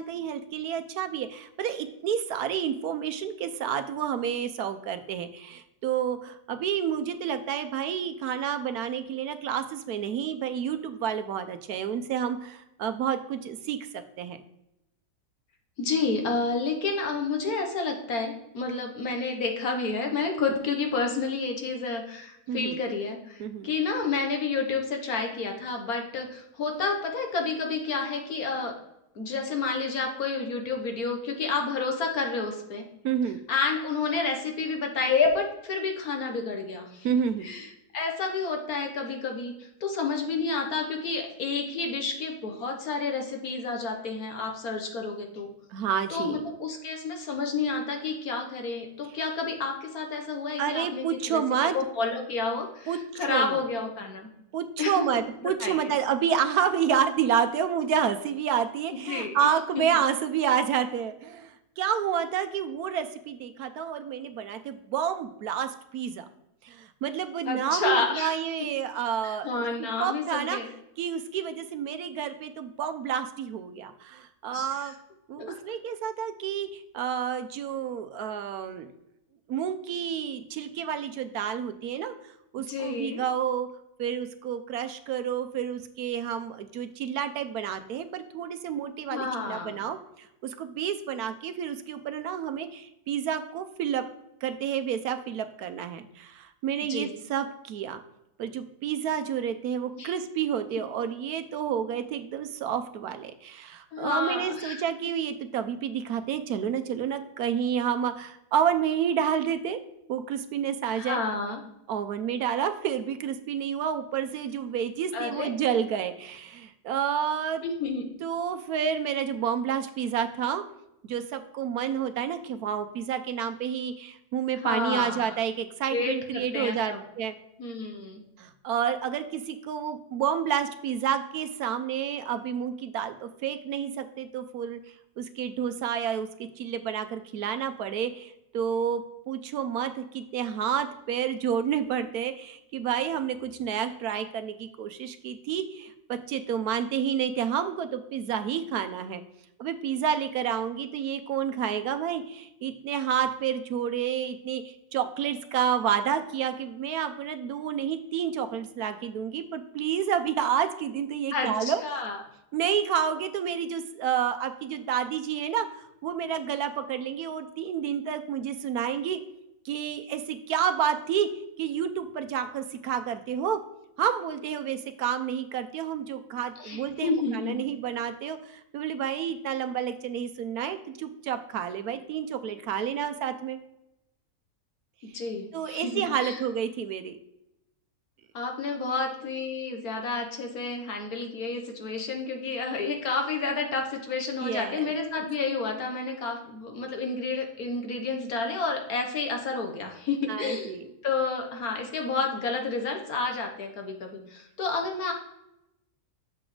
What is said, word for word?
कहीं हेल्थ के लिए अच्छा भी है। मतलब इतनी सारी इन्फॉर्मेशन के साथ वो हमें सर्व करते हैं। तो अभी मुझे तो लगता है भाई खाना बनाने के लिए ना क्लासेस में नहीं, भाई यूट्यूब वाले बहुत अच्छे हैं, उनसे हम अ, बहुत कुछ सीख सकते हैं। जी अ, लेकिन अ, मुझे ऐसा लगता है मतलब मैंने देखा भी है, मैंने खुद क्योंकि पर्सनली ये चीज़ हुँ, फ़ील हुँ। करी है हुँ, हुँ। कि ना मैंने भी यूट्यूब से ट्राई किया था बट होता पता है कभी-कभी क्या है कि अ, जैसे मान लीजिए आप कोई यूट्यूब वीडियो क्योंकि आप भरोसा कर रहे हो उस पे हुँ, हुँ। एंड उन्होंने रेसिपी भी बताई है बट फिर भी खाना बिगड़ गया। हुँ, हुँ, हुँ। ऐसा भी होता है कभी-कभी, तो समझ भी नहीं आता क्योंकि एक ही डिश के बहुत सारे रेसिपीज़ आ जाते हैं, आप सर्च करोगे तो। हाँ तो जी। मतलब उस केस में समझ नहीं आता कि क्या करें? तो क्या कभी आपके साथ ऐसा हुआ है कि अरे आपने किसी पूछो रेसिपी को मत, फ़ॉलो किया हो, पूछो खराब हो मत। गया हो खाना? पूछो मत, पूछो मत। बताइए। अभी आप याद दिलाते हो, मुझे हँसी भी आती है, जी। आँख में आँसू भी आ जाते हैं। क्या हुआ था कि वो रेसिपी देखा था और मैंने बनाए थे बम ब्लास्ट पिज़्ज़ा। मतलब वो नाम ही अच्छा। इतना ये अ, हाँ, नाम सुपर्ब ही था सुन ना के कि उसकी वज़ह से मेरे घर पे तो बम ब्लास्ट ही हो गया। अ, उ उसमें कैसा था कि अ, जो अ, मूँग की छिलके वाली जो दाल होती है ना, उसको जी। भिगाओ, फिर उसको क्रश करो, फिर उसके हम जो चिल्ला टाइप बनाते हैं, पर थोड़े से मोटे वाले चिल्ला हाँ। बनाओ, उसको बेस बना के फिर उसके ऊपर है ना हमें पिज़्ज़ा को फ़िल अप करते हैं, वैसा फ़िल अप करना है। मैंने जी। ये सब किया, पर जो पिज़्ज़ा जो रहते हैं वो क्रिस्पी होते हैं और ये तो हो गए थे एकदम सॉफ्ट वाले। अ, मैंने हाँ। सोचा कि ये तो तवी पे दिखाते हैं, चलो ना चलो ना कहीं हम ओवन में ही डाल देते, वो क्रिस्पीनेस आ जाए। हाँ। ओवन में डाला फिर भी क्रिस्पी नहीं हुआ, ऊपर से जो वेजिस थे वो अरे! जल गए। अ, तो फिर मेरा जो बॉम ब्लास्ट पिज़्ज़ा था, जो सबको मन होता है ना कि वाओ! पिज़्ज़ा के नाम पे ही मुँह में पानी आ हाँ, जाता है, एक वेट एक्साइटमेंट क्रिएट करते हो हैं सब। जाती है। हुँ। और अगर किसी को वो बॉम ब्लास्ट पिज़्ज़ा के सामने अभी मूँग की दाल तो फेंक नहीं सकते, तो फिर उसके डोसा या उसके चिल्ले बनाकर खिलाना पड़े, तो पूछो मत कितने हाथ-पैर जोड़ने पड़ते हैं कि भाई हमने कुछ नया ट्राई करने की कोशिश की थी, बच्चे तो मानते ही नहीं थे, हमको तो पिज़्ज़ा ही खाना है। अबे पिज़्ज़ा लेकर आऊँगी तो ये कौन खाएगा भाई? इतने हाथ-पैर जोड़े, इतनी चॉकलेट्स का वादा किया कि मैं आपको ना दो नहीं तीन चॉकलेट्स ला के दूँगी, पर प्लीज़ अभी आज के दिन तो ये खा लो। अच्छा। नहीं खाओगे तो मेरी जो स अ, आपकी जो दादी जी है ना, वो मेरा गला पकड़ लेंगी और तीन दिन तक मुझे सुनाएँगी कि ऐसी क्या बात थी कि यूट्यूब पर जाकर सीखा करते हो? हम बोलते हैं वैसे काम नहीं करते हो, हम जो खा बोलते हैं वो खाना नहीं बनाते हो। मैं बोली भाई इतना लंबा लेक्चर नहीं सुनना है, तो चुपचाप खा ले भाई, तीन चॉकलेट खा लेना साथ में। जी। तो ऐसी हालत हो गई थी मेरी। आपने बहुत ही ज़्यादा अच्छे से हैंडल किया ये सिचुएशन क्योंकि अ, ये काफ़ी ज़्यादा टफ सिचुएशन हो जाती है। यस, मेरे साथ यस। भी यही हुआ था। मैंने काफ़ ब मतलब इंग्रीड इंग्रीडिएंट्स डाले और ऐसे ही असर हो गया। हाँ जी। तो हाँ, इसके बहुत गलत रिज़ल्ट्स आ जाते हैं कभी-कभी। तो अगर मैं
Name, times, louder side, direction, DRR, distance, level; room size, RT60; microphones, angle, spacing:
voice 1, 0.0-14.4 22.5-22.8 23.4-23.7 33.0-33.4 37.0-37.5 45.7-46.5 50.6-51.8 52.9-53.6 54.5-66.2 66.6-70.6 71.0-74.9 75.3-78.9 79.5-83.7 84.0-94.0 94.4-98.0 98.4-109.8 110.1-111.2 111.9-117.6 118.2-120.6 121.0-127.3 128.4-134.8 135.2-136.3 136.6-149.2 149.6-161.8 162.5-169.2 169.6-171.3 171.6-173.6 174.0-183.6 185.1-185.2 185.5-187.2 194.4-194.9 200.3-200.9, right 8 dB, 75° right, 10 dB, 1.1 m, -29 dB
voice 2, 15.8-28.7 29.1-32.8 33.5-37.1 37.4-37.7 37.9-45.5 46.1-51.4 51.7-54.3 54.8-55.8 59.1-59.4 59.7-59.8 67.5-68.4 69.2-70.7 74.5-74.8 82.7-83.2 89.1-89.8 96.9-97.1 99.9-100.1 103.9-104.8 110.9-111.6 115.1-115.5 117.6-118.0 124.6-125.4 125.9-127.0 127.6-128.2 161.3-162.2 176.6-177.6 185.0-185.9 186.2-186.4 188.3-200.7 201.0-205.1, left 4 dB, 70° left, 3 dB, 1.6 m, -30 dB
6.9 x 6.1 x 3.2 m, 0.85 s
omnidirectional pair, 1.7 m